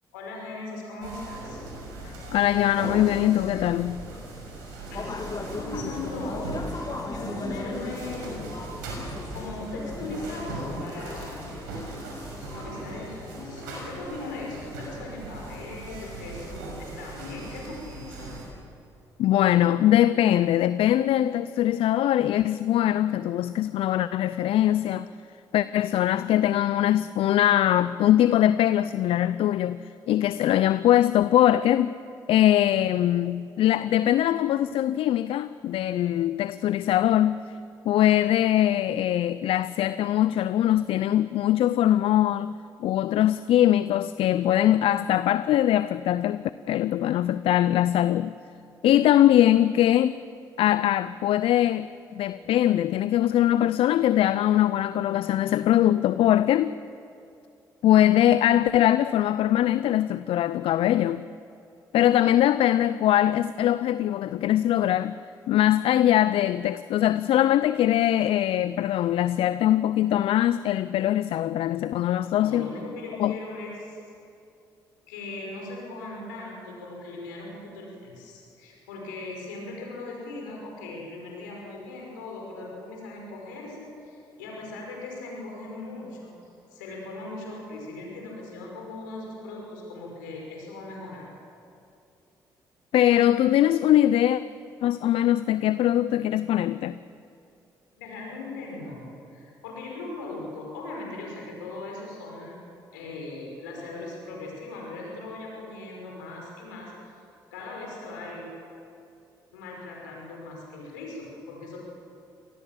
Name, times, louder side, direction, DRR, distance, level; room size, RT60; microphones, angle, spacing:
voice 1, 0.1-1.6 4.9-6.5 7.1-8.6 9.3-11.5 12.4-18.3 72.4-74.0 75.1-86.3 86.7-91.3 98.0-102.6 102.9-106.9 107.5-108.5 109.5-111.8, left 2 dB, 90° left, -1 dB, 5.3 m, -39 dB
sound 1, 1.0-18.5, right 2 dB, 85° right, 6.0 m, -38 dB
voice 2, 2.3-4.0 19.2-25.1 25.5-32.0 32.3-37.4 37.8-42.5 42.8-48.4 48.8-50.2 50.6-56.8 57.8-61.3 61.9-65.2 65.5-72.7 73.2-73.4 92.9-94.4 94.8-97.0, left 12 dB, 65° left, 15 dB, 0.6 m, -22 dB
sound 2, 4.9-13.9, left 3 dB, 40° left, 3.3 m, -38 dB
27.0 x 19.5 x 7.4 m, 2.6 s
hypercardioid pair, 50°, 10 cm